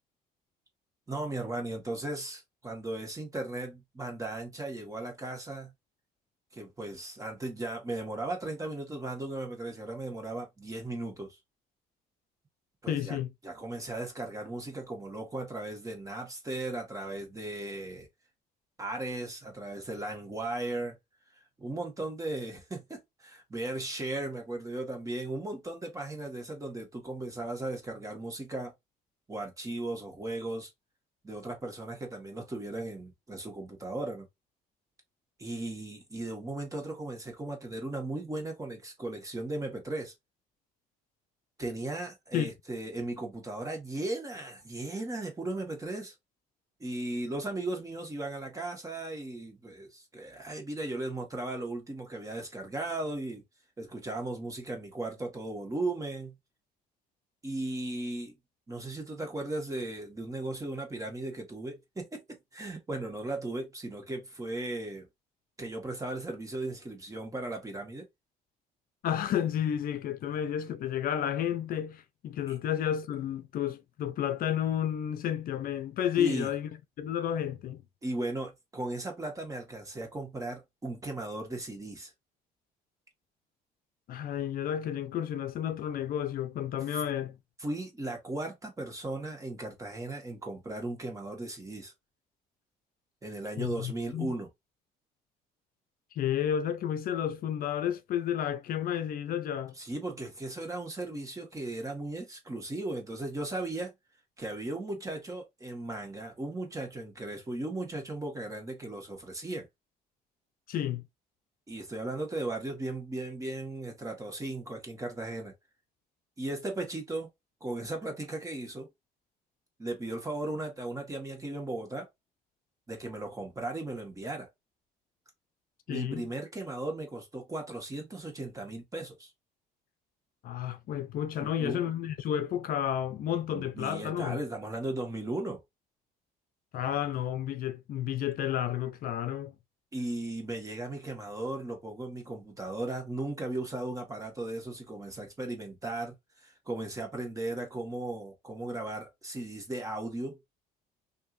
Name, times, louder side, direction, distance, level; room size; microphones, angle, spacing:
voice 1, 1.1-5.7 6.5-11.4 12.8-13.2 13.4-18.1 18.8-21.0 21.6-28.7 29.3-30.7 31.2-34.3 35.4-40.1 41.6-46.1 46.8-53.4 53.8-56.4 57.4-58.3 58.7-65.1 65.6-68.1 72.5-72.6 76.2-76.5 78.0-82.1 87.6-91.9 93.2-94.5 99.8-103.9 104.4-109.7 111.7-115.5 116.4-117.3 117.6-118.9 119.8-122.1 122.9-124.5 125.9-129.3 131.4-131.8 133.5-135.6 139.9-150.4, right 2 dB, 20° right, 1.6 m, -37 dB
voice 2, 12.9-13.3 42.3-42.5 69.0-76.7 77.0-77.8 84.1-87.4 93.6-94.3 96.1-99.7 110.7-111.0 125.9-126.3 130.4-134.4 136.7-139.5, left 10 dB, 60° left, 0.5 m, -31 dB
4.4 x 2.8 x 2.6 m
cardioid pair, 110°, 17 cm